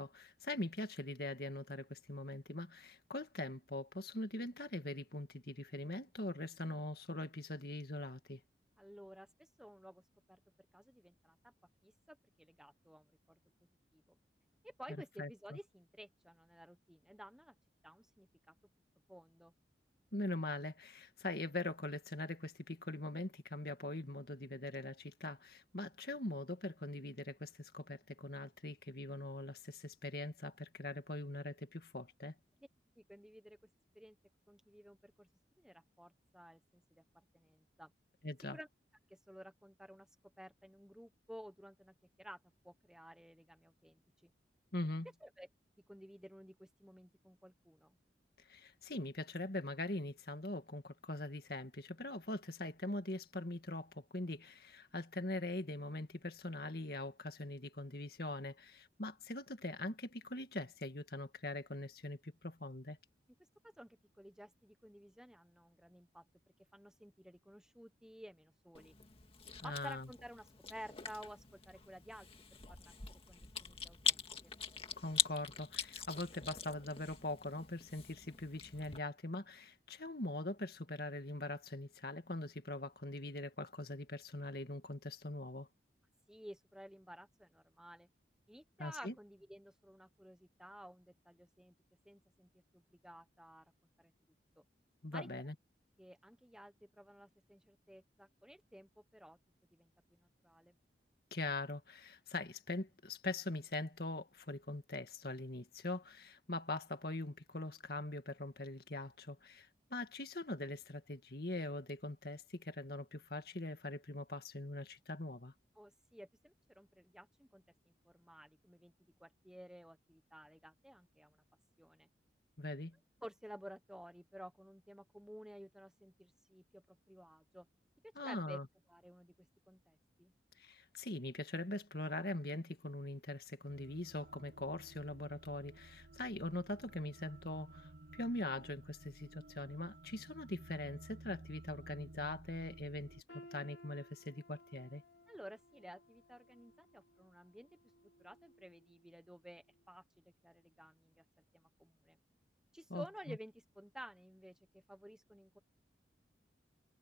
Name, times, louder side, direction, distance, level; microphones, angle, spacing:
voice 1, 0.0-8.4 15.2-15.6 20.1-32.3 38.2-38.6 44.7-45.1 48.5-63.0 69.6-70.1 75.0-85.7 88.8-89.1 95.0-95.5 101.3-115.5 122.6-123.0 128.2-128.7 130.6-143.2 143.5-145.0 152.9-153.4, left 2 dB, 55° left, 2.1 m, -42 dB
voice 2, 8.8-10.0 10.3-10.4 10.7-11.5 11.8-13.4 13.9-14.2 14.6-17.5 17.8-18.5 19.1-19.5 33.0-33.6 33.9-34.2 34.5-35.3 35.6-37.0 37.3-37.9 38.5-38.7 39.1-40.1 40.4-42.4 42.6-44.3 45.2-45.5 45.9-48.0 63.6-66.2 66.7-68.9 69.6-74.5 86.3-88.1 88.5-91.7 92.0-93.6 94.0-94.1 94.6-94.7 95.1-95.3 96.0-99.4 99.7-100.7 115.8-117.6 118.0-118.9 119.2-121.4 121.8-122.1 123.2-127.7 128.2-128.6 128.9-129.3 129.7-130.3 145.3-147.7 148.2-150.0 150.4-151.2 151.5-152.2 152.7-155.6, equal, 5° right, 1.2 m, -54 dB
Chewing mastication, 68.7-79.0, left 7 dB, 30° left, 2.1 m, -43 dB
sound 1, 133.7-143.2, right 2 dB, 65° right, 0.9 m, -56 dB
sound 2, 143.3-149.2 149.6-149.9 150.6-150.7, left 1 dB, 75° left, 3.8 m, -61 dB
head